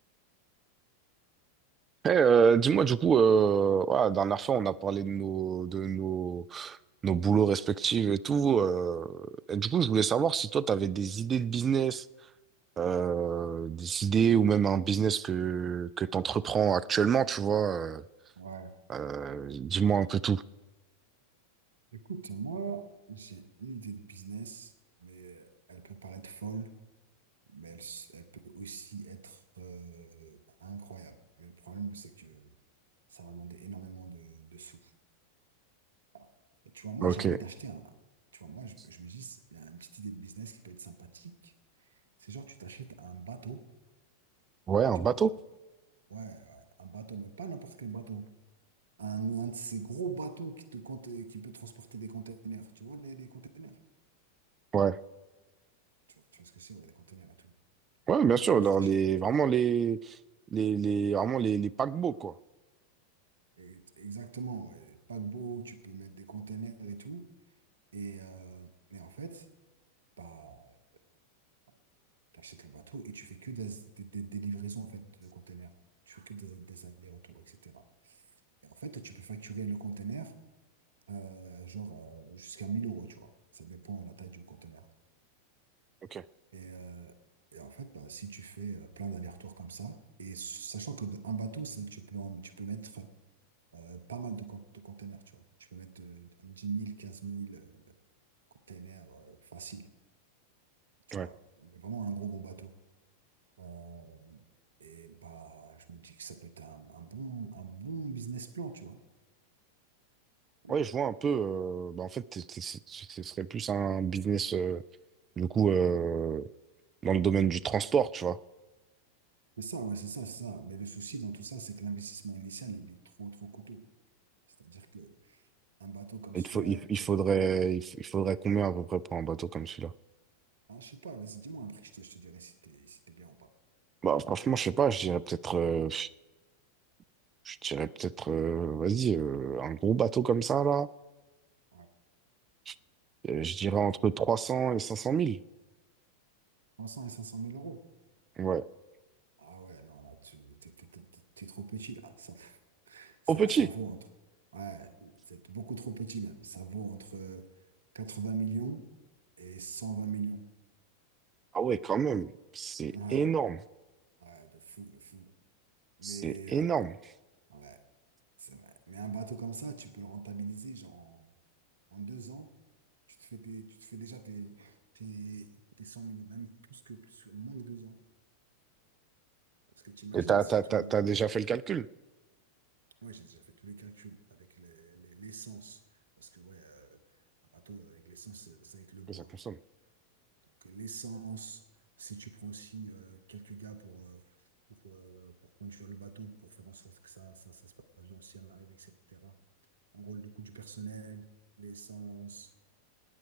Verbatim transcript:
Eh, euh, dis-moi du coup, euh, ouais, la dernière fois on a parlé de nos, de nos, nos boulots respectifs et tout. Euh, et du coup, je voulais savoir si toi, tu avais des idées de business, euh, des idées ou même un business que, que tu entreprends actuellement, tu vois. Euh, Ouais. euh, dis-moi un peu tout. Écoute, moi, j'ai une idée de business, mais elle peut paraître folle, mais elle, s- elle peut aussi être euh, incroyable. Mais le problème, c'est que ça va demander énormément de, de sous. Et tu vois, moi, j'ai Ok. envie d'acheter un. Tu vois, moi, je, je me dis, il y a une petite idée de business qui peut être sympathique. C'est genre, tu t'achètes un bateau, Ouais, un tu vois. bateau? Ouais, ouais, un bateau, mais pas n'importe quel bateau. Un, un de ces gros bateaux qui, te, cont- qui peut transporter des containers. Tu vois, les, les containers. Ouais. Tu vois, tu vois ce que c'est, ouais, les containers et tout. Ouais, bien sûr, dans les, vraiment les, les, les, vraiment les, les paquebots, quoi. Et- exactement, ouais. Paquebot, tu peux mettre des containers et tout. Et, euh, et en fait, bah, tu achètes le bateau et tu fais que des, des- des- des livraisons en fait, de containers. Tu fais que des, des allers-retours, et cetera. Et en fait, tu peux facturer le container euh, genre euh, jusqu'à mille euros, tu vois. Ça dépend de la taille du container. Ok. Et, euh, et en fait, bah, si tu fais euh, plein d'allers-retours comme ça, et sachant que un bateau, c'est- tu peux, en- tu peux mettre euh, pas mal de, con- de containers, tu vois. Tu peux mettre euh, dix mille, quinze mille euh, containers euh, facile, tu Ouais. vois. Vraiment un gros gros bateau. Euh, et bah, je me dis que ça peut être un, un bon, un bon business plan, tu vois. Ouais, je vois un peu. Euh, bah, en fait, t- t- c- ce serait plus un business, euh, du coup, euh, dans le domaine du transport, tu vois. C'est ça, ouais, c'est ça, c'est ça. Mais le souci dans tout ça, c'est que l'investissement initial, il est trop, trop coûteux. C'est-à-dire que un bateau comme Il te faut, celui-là, il, il il peut. faudrait, il, f- il faudrait combien à peu près pour un bateau comme celui-là? Ah, je sais pas, vas-y, dis-moi un prix, je te, je te dirai si t'es si t'es bien ou pas. Bah, franchement, je sais pas, je dirais peut-être, euh, je dirais peut-être, euh, vas-y, euh, un gros bateau comme ça, là, Ouais. euh, je dirais entre trois cents et cinq cent mille. trois cents et cinq cent mille euros. Ouais. Ah ouais, non, là, tu t'es, t'es- t'es- t'es trop petit, là. Ça, Au ça, ça vaut petit. entre. Ouais, c'est beaucoup trop petit, même. Ça vaut entre quatre-vingts millions et cent vingt millions. Ah ouais, quand même. C'est Ouais, énorme. ouais, de fou, de fou. C'est Mais ouais, énorme. ouais, c'est vrai. Mais un bateau comme ça, tu peux le rentabiliser, genre, en, en deux ans. Tu te fais, tes- tu te fais déjà tes, tes, tes cent millions, même plus que plus, moins de deux ans. Parce que tu Et imagines t'as, si t'as, t'as, t'as déjà fait le calcul? ouais, j'ai déjà fait tous les calculs avec les- les- l'essence. Parce que, ouais, euh, un bateau avec l'essence, ça va être le Que ça bout, hein. consomme. Donc, l'essence, si tu prends aussi euh, quelques gars pour, euh, pour, euh, pour conduire le bateau, pour faire en sorte que ça, ça, ça se passe bien aussi à l'arrivée, et cetera. En gros, le coût du personnel, l'essence.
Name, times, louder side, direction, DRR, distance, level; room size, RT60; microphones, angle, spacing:
voice 1, 2.0-6.8 7.0-12.1 12.8-18.0 18.9-20.4 37.0-37.4 44.7-45.3 54.7-55.0 58.1-60.2 60.5-62.3 86.1-86.2 101.1-101.3 110.7-114.8 115.4-116.5 117.0-118.4 126.3-129.9 134.0-136.1 137.5-140.9 142.7-142.8 143.2-145.4 148.4-148.7 153.3-153.7 161.5-162.3 162.5-163.6 166.0-166.9 180.1-181.9 189.1-189.6, right 7 dB, 25° right, 19 dB, 0.3 m, -28 dB
voice 2, 18.4-18.7 21.9-24.7 25.0-26.7 27.5-32.5 33.1-34.9 36.1-36.3 36.7-37.9 38.3-41.5 41.8-43.7 45.0-45.2 46.1-48.3 49.0-53.8 56.1-57.5 58.3-59.0 63.6-67.3 67.9-69.5 70.2-70.8 72.3-75.7 76.1-78.2 78.6-80.3 81.1-84.9 86.5-87.2 87.5-93.1 93.7-97.9 98.7-99.9 101.1-102.8 103.6-104.4 104.8-109.0 110.6-110.8 119.6-123.9 124.6-125.4 125.8-127.1 130.7-133.5 141.7-141.9 146.8-147.8 149.4-152.6 152.9-154.0 154.5-157.5 157.9-158.9 159.4-160.4 162.9-163.3 164.2-165.3 166.0-166.7 167.5-167.8 168.4-171.3 171.9-172.5 173.1-175.5 175.8-178.0 179.8-180.9 183.0-185.8 186.2-187.0 187.5-189.3 190.6-191.6 192.0-194.2 194.8-195.3 195.6-199.3 199.9-201.2 201.6-202.5, right 5 dB, 70° right, 11 dB, 0.9 m, -42 dB
18.5 x 9.4 x 5.1 m, 1.1 s
figure-of-eight pair, 90°, 0 cm